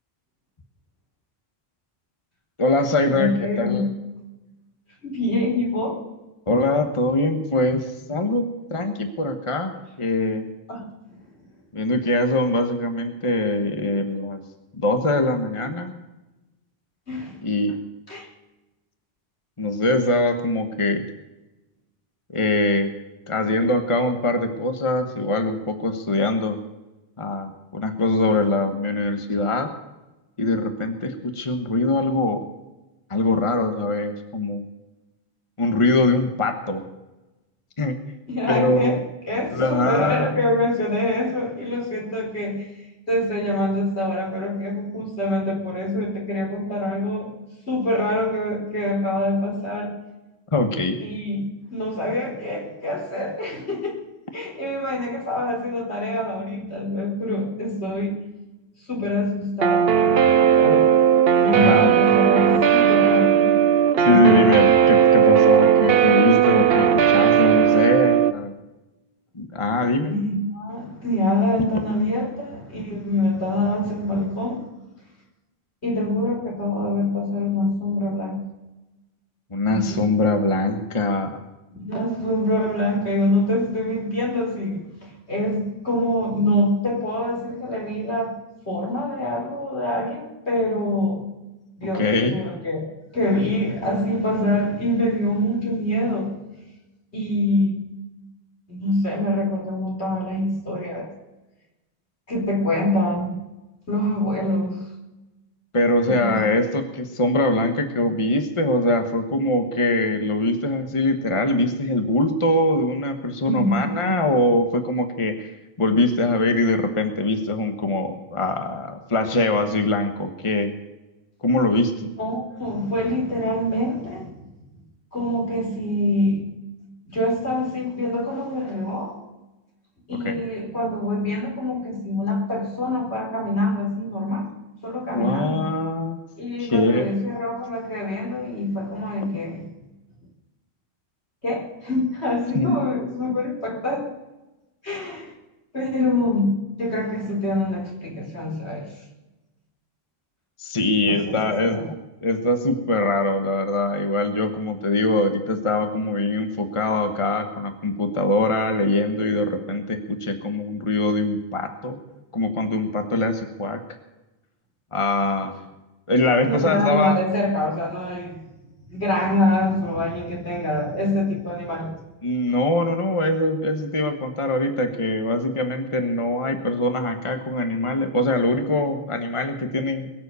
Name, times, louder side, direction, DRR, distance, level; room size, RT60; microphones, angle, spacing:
voice 1, 2.6-3.3 3.6-3.9 6.5-9.7 10.0-10.5 11.7-14.4 14.7-15.9 17.4-17.7 19.6-21.0 22.3-22.9 23.3-26.6 27.2-29.7 30.4-32.4 33.1-34.7 35.6-36.8 37.8-38.0 38.5-39.0 39.5-40.4 50.5-51.0 61.5-61.9 64.0-68.5 69.3-70.1 71.6-72.1 79.5-81.4 91.8-92.4 105.7-115.5 115.8-120.7 121.4-122.1 130.2-130.4 135.1-136.2 136.6-137.1 139.2-139.3 142.5-142.8 150.6-162.0 162.3-163.8 164.9-165.6 166.1-167.2 172.2-180.1, left 2 dB, 30° left, 6 dB, 1.3 m, -22 dB
voice 2, 3.1-3.8 5.0-6.0 10.7-10.8 17.1-17.4 18.1-18.3 38.3-39.0 39.3-42.7 43.1-47.3 47.7-49.9 51.0-51.4 51.7-54.0 54.3-58.1 58.9-60.9 61.4-63.6 64.0-64.5 70.1-74.6 75.8-78.4 79.7-80.0 81.8-88.3 88.7-91.3 91.8-92.9 93.1-96.3 97.1-97.7 98.7-101.1 102.3-103.3 103.9-104.8 106.0-106.4 113.4-113.9 122.0-124.5 125.1-126.4 127.1-129.2 130.1-134.5 134.8-135.7 136.4-139.6 141.4-144.1 144.8-145.2 145.7-148.9 151.0-151.8 166.4-168.4 168.9-172.0, left 1 dB, 85° left, -2 dB, 4.8 m, -25 dB
Guitar, 59.6-68.3, right 9 dB, 65° right, 0.9 m, -17 dB
22.0 x 7.7 x 6.9 m, 1.0 s
omnidirectional pair, 1.1 m